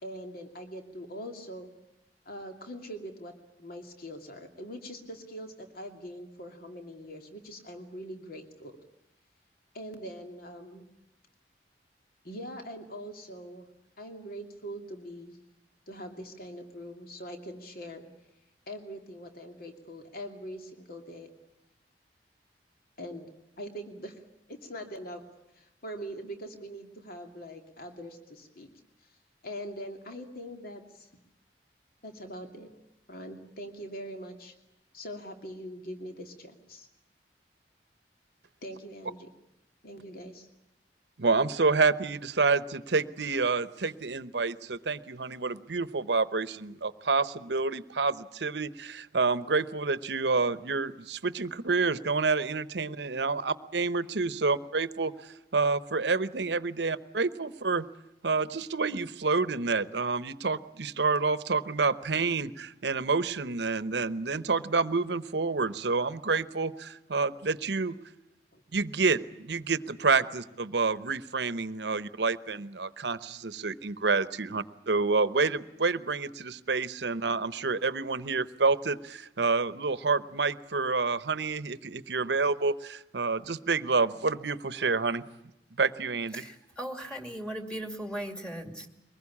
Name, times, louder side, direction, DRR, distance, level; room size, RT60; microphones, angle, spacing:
voice 1, 0.0-1.7 2.3-3.3 3.6-8.8 9.7-10.9 12.2-13.7 14.0-15.4 15.9-18.1 18.7-21.3 23.0-23.3 23.6-24.2 24.5-25.2 25.5-28.7 29.4-31.1 32.0-32.7 33.1-34.5 34.9-36.9 38.6-39.3 39.8-40.5 68.5-68.6, equal, 55° left, 5 dB, 2.6 m, -42 dB
voice 2, 41.2-57.9 58.2-68.0 68.7-85.2 85.8-86.4, right 4 dB, 70° right, 15 dB, 0.9 m, -28 dB
voice 3, 86.3-88.9, right 1 dB, 5° left, 5 dB, 2.4 m, -38 dB
23.5 x 20.5 x 8.6 m, 0.90 s
head